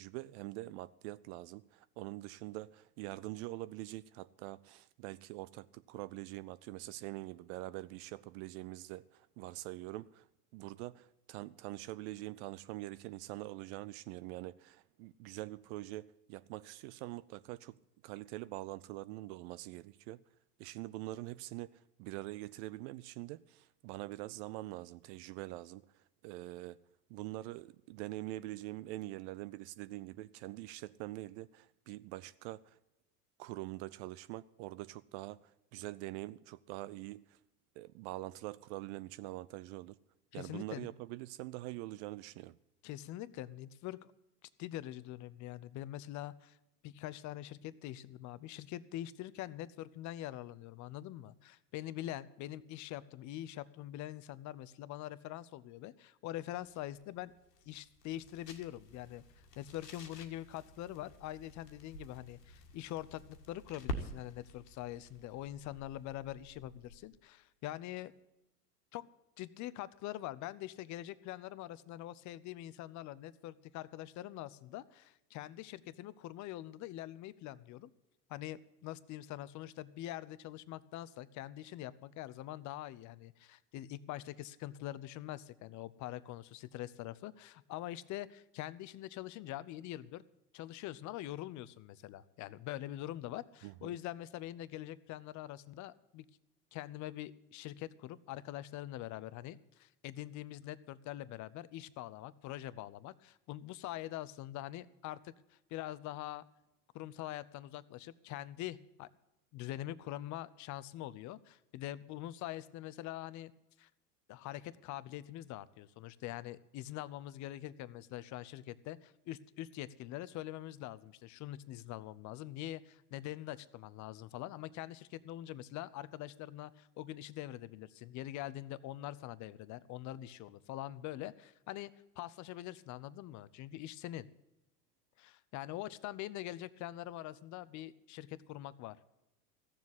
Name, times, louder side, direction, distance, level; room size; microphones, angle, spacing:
voice 1, 0.0-10.3 10.5-17.7 18.0-20.2 20.6-26.8 27.1-32.8 33.4-37.4 37.8-40.0 40.3-42.6 93.6-93.9, right 18 dB, 45° right, 0.5 m, -44 dB
voice 2, 40.3-40.9 42.8-44.0 44.6-46.6 46.8-57.3 57.7-68.1 68.9-69.1 69.4-77.9 78.3-90.2 90.5-96.2 96.7-106.4 106.9-109.1 109.5-113.5 113.8-113.9 114.3-131.9 132.2-134.3 135.2-139.0, left 14 dB, 35° left, 0.7 m, -44 dB
sound 1, 56.5-67.1, left 1 dB, 80° left, 1.8 m, -49 dB
15.0 x 7.2 x 9.3 m
hypercardioid pair, 85°, 48 cm